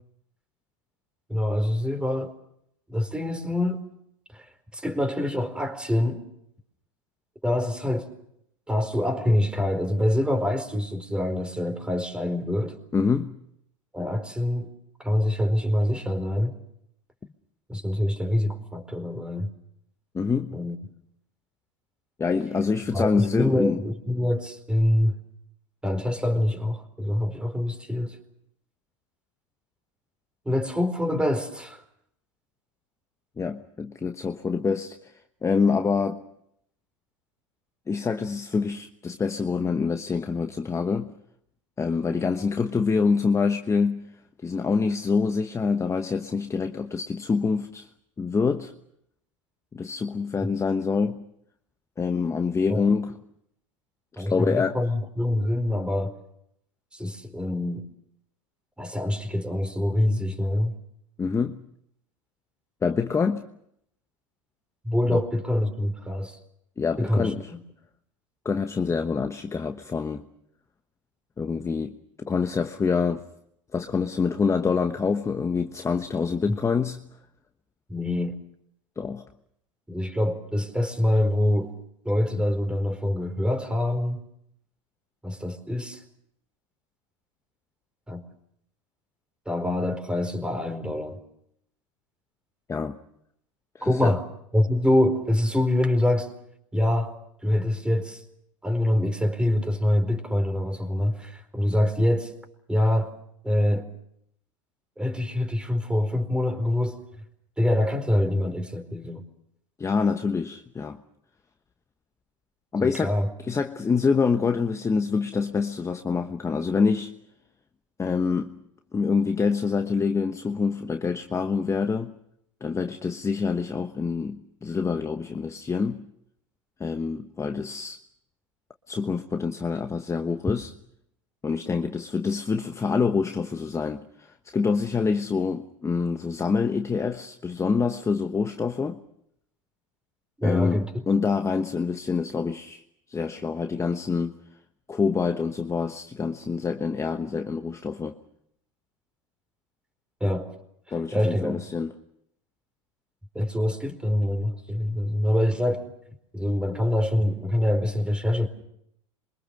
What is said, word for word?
Genau, also Silber das Ding ist nur, es gibt natürlich auch Aktien, da ist es halt da hast du Abhängigkeit. Also, bei Silber weißt du's sozusagen, dass der Preis steigen wird. Mhm. Bei Aktien kann man sich halt nicht immer sicher sein. Ist natürlich der Risikofaktor dabei. Mhm. Ähm Ja, i also, ich würde sagen, Also, ich bin Silber in ich bin jetzt in ja, in Tesla bin ich auch also, habe ich auch investiert. Let's hope for the best. Ja, let let's hope for the best. Ähm, aber ich sage, das ist wirklich das Beste, worin man investieren kann heutzutage. Ähm, weil die ganzen Kryptowährungen zum Beispiel, die sind auch nicht so sicher. Da weiß ich jetzt nicht direkt, ob das die Zukunft wird das Zukunft werden sein soll, ähm, an Ja. Währung. Ich Also, glaube eher Bitcoin macht schon Sinn, aber es ist, ähm da ist der Anstieg jetzt auch nicht so riesig, ne? Mhm. Bei Bitcoin? Obwohl doch, Bitcoin ist schon krass. Ja, Bitcoin ist Bitcoin schon Bitcoin hat schon sehr hohen Anstieg gehabt von irgendwie du konntest ja früher was konntest du mit hundert Dollar kaufen? Irgendwie zwanzigtausend Bitcoins? Ne. Doch. Also, ich glaube, das erste Mal, wo Leute da so dann davon gehört haben, was das ist ja, da war der Preis so bei einem Dollar. Ja. Das Guck ist ja mal, das ist so das ist so, wie wenn du sagst: „Ja, du hättest jetzt angenommen, XRP wird das neue Bitcoin oder was auch immer.“ Und du sagst jetzt: „Ja, äh“ „hätte ich hätte ich schon vor fünf Monaten gewusst.“ Digga, da kannte halt niemand XRP so. Ja, natürlich, ja. Aber So ich sage klar. ich sage, in Silber und Gold investieren ist wirklich das Beste, was man machen kann. Also, wenn ich, ähm, mir irgendwie Geld zur Seite lege in Zukunft oder Geld sparen werde, dann werde ich das sicherlich auch in Silber, glaube ich, investieren, ähm, weil das Zukunftspotenzial einfach sehr hoch ist. Und ich denke, das wird das wird für alle Rohstoffe so sein. Es gibt auch sicherlich so hm, so Sammel-ETFs, besonders für so Rohstoffe. Ja, gibt Ähm, es. und da rein zu investieren, ist, glaube ich, sehr schlau. Halt die ganzen Kobalt und so was, die ganzen seltenen Erden, seltenen Rohstoffe. Ja. Da würde ich Ja, auf ich jeden Fall denke auch. investieren. Wenn's so was gibt, dann, äh, macht's auf jeden Fall Sinn. Aber ich sage, also, man kann da schon man kann da ja 'n bisschen Recherche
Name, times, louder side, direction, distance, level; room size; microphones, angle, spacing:
voice 1, 1.3-2.3 2.9-3.8 4.3-4.5 4.7-6.3 7.4-8.1 8.7-12.8 13.9-14.7 15.0-16.6 17.7-19.5 20.5-20.8 22.9-25.2 25.8-28.2 30.5-31.8 50.4-50.5 52.7-52.8 54.2-56.2 56.9-57.9 58.8-60.7 64.8-66.4 67.0-67.6 77.9-78.4 79.9-81.7 82.0-84.2 85.2-86.0 88.1-88.2 89.5-91.2 93.8-94.2 94.5-96.3 96.7-98.2 98.6-102.3 102.7-103.1 103.4-103.9 105.0-107.0 107.6-109.2 112.8-113.3 140.4-141.0 150.2-150.5 151.1-151.6 153.3-155.9 156.3-158.5, left 1 dB, 5° right, 4.4 m, -25 dB
voice 2, 12.9-13.4 20.1-20.6 22.2-23.8 33.4-35.1 35.4-36.2 37.9-41.1 41.8-44.0 44.4-47.9 48.2-48.7 49.7-51.2 52.0-53.1 54.2-54.8 61.2-61.6 62.8-63.4 65.1-65.2 66.8-67.5 68.4-70.2 71.4-72.0 72.3-73.2 73.7-77.0 79.0-79.3 92.7-93.0 93.8-94.1 109.8-111.0 112.7-113.1 113.5-117.1 118.0-118.5 118.9-122.1 122.6-126.0 126.8-128.0 128.9-130.7 131.4-139.0 140.4-142.8 143.1-144.4 144.9-148.2 150.9-151.9, left 5 dB, 15° left, 1.2 m, -26 dB
27.5 x 24.0 x 6.6 m
hypercardioid pair, 90°, 17 cm